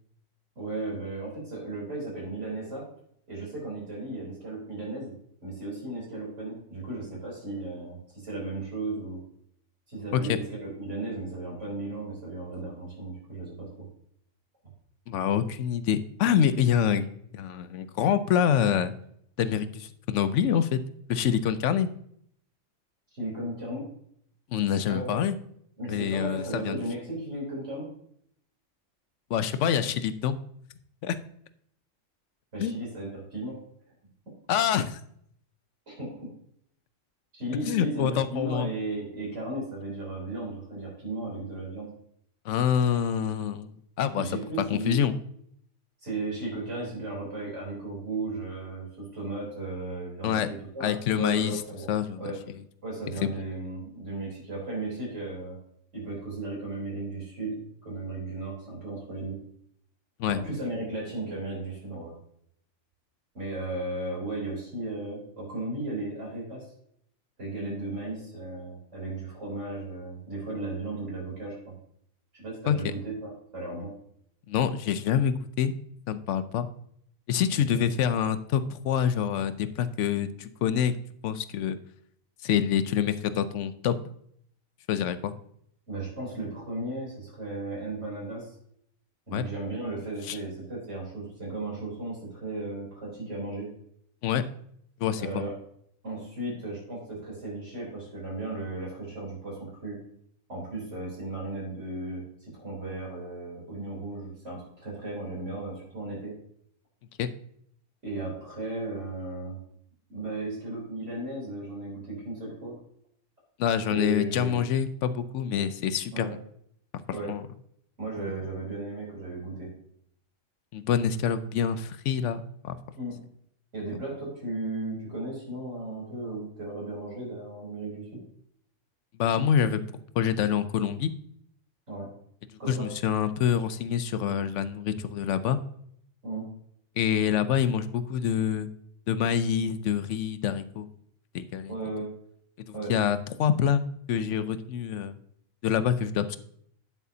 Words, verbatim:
Ouais, beh, en fait, ça le plat, il s'appelle milanesa et je sais qu'en Italie, il y a l'escalope milanaise, mais c'est aussi une escalope panée. Du coup, je sais pas si, heu, si c'est la même chose ou si ça s'appelle OK. escalope milanaise, mais ça vient pas de Milan, mais ça vient en vrai d'Argentine, du coup, je sais pas trop. Bah, aucune idée. Ah, mais il y a un, il y a un grand plat euh, d'Amérique du Sud qu'on a oublié, en fait. Le chili con carne. Chili con carne? On n'en a C'est jamais pas parlé. mais c'est Mais pas euh, ça ça vient vient du du Sud. Mexique, chili con carne? Bah, je sais pas, il y a chili dedans. Bah, chili, ça veut dire piment. Ah! Chili chili, ça veut dire Autant pour piment moi. et et carne, ça veut dire, heu, viande, genre ça veut dire piment avec de la viande. Ah, ah Et bah, je ça sais porte plus à si confusion. c'est chili con carne, c'est bien un repas avec haricots rouges, heu, sauce tomate, heu, viande Ouais, hachée, tout ça, non? avec le Ouais, ouais, ouais, maïs, tout ça. ça, viande Ouais, hachée et tout. ouais, ça Et que vient c'est bon. du, mmh, du Mexique et après le Mexique, heu, il peut être considéré comme Amérique du Sud, comme Amérique du Nord, c'est un peu entre les deux. Ouais. Enfin, plus Amérique latine qu'Amérique du Sud, en vrai. Mais heu, ouais, il y a aussi, heu, en Colombie, il y a les arepas, des galettes de maïs, heu, avec du fromage, heu, des fois de la viande ou de l'avocat, je crois. Je sais pas si tu as déjà Ok. goûté ça? Ça a l'air bon. Non, j'ai jamais goûté. Ça me parle pas. Et si tu devais faire un top trois genre euh, des plats que tu connais, et que tu penses que c'est les, tu les mettrais dans ton top, tu choisirais quoi? Bah, je pense le premier ce serait empanadas. Ouais. J'aime bien le fait c'est c'est ça, c'est un chauss c'est comme un chausson, c'est très, heu, pratique à manger. Ouais. Je vois c'est quoi. Heu, ensuite, je pense que ça serait ceviché parce que j'aime bien le la fraîcheur du poisson cru. En plus, heu, c'est une marinade de citron vert, heu, oignon rouge, c'est un truc très frais, moi j'aime bien, heu, surtout en été. Ok. Et après, heu, bah, escalope milanaise, j'en ai goûté qu'une seule fois Ah, j'en ai déjà et mangé, pas beaucoup, mais c'est super ouais, bon. Ah, ouais, franchement, moi je j'avais bien aimé quand j'avais goûté. une bonne escalope bien frite là. Ah, franchement, Mmh. c'est Il y a des top. plats que toi tu tu connais sinon un peu ou que tu aimerais bien manger dans en Amérique du Sud? Bah, moi, j'avais pour projet d'aller en Colombie. Ouais. Et du coup, Comme je me quoi? suis un peu renseigné sur euh, la nourriture de là-bas. Mmh. Et là-bas, ils mangent beaucoup de, de maïs, de riz, d'haricots, des Ouais, galettes et tout. ouais, Et donc, il y ouais. a trois plats que j'ai retenus euh, de là-bas que je dois absolument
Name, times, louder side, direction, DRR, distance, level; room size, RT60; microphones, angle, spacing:
voice 1, 0.6-2.8 3.3-5.2 5.4-9.2 9.9-13.7 23.1-23.9 24.9-25.2 25.8-27.9 32.5-33.6 35.9-36.3 37.3-41.9 44.2-45.0 46.0-51.9 52.2-52.4 52.8-55.6 55.9-57.6 57.8-59.4 60.3-62.1 63.3-66.7 67.4-71.7 72.3-73.9 77.7-77.8 85.9-88.5 89.3-93.7 95.2-95.5 96.0-100.0 100.5-102.2 102.5-106.3 108.0-109.6 110.1-112.7 113.9-114.6 116.1-116.3 117.1-117.3 118.0-119.7 123.0-123.2 123.7-128.2 131.9-132.1 132.6-132.9 134.9-135.0 136.2-136.5 141.7-142.1 142.7-142.9, right 2 dB, 60° right, -4 dB, 3.8 m, -35 dB
voice 2, 15.1-18.9 19.4-20.8 21.1-21.9 24.5-25.4 25.9-26.8 29.3-30.4 31.0-31.2 32.6-32.8 34.5-35.0 37.7-38.7 42.5-44.4 44.7-45.2 50.2-50.5 50.8-51.6 51.9-52.2 53.2-53.4 60.2-60.4 72.7-72.8 74.5-75.7 76.1-76.7 77.3-80.9 81.2-81.8 82.4-83.9 84.9-85.3 89.3-89.5 90.3-90.4 94.2-94.4 95.0-95.4 107.2-107.3 113.6-116.4 117.2-117.4 118.3-118.4 120.7-122.8 129.2-129.8 130.2-131.1 132.7-135.6 137.0-138.7 139.1-140.9 141.3-141.7 142.9-145.2 145.6-146.4, left 8 dB, 70° left, 12 dB, 0.9 m, -26 dB
9.5 x 8.2 x 2.7 m, 0.67 s
omnidirectional pair, 1.4 m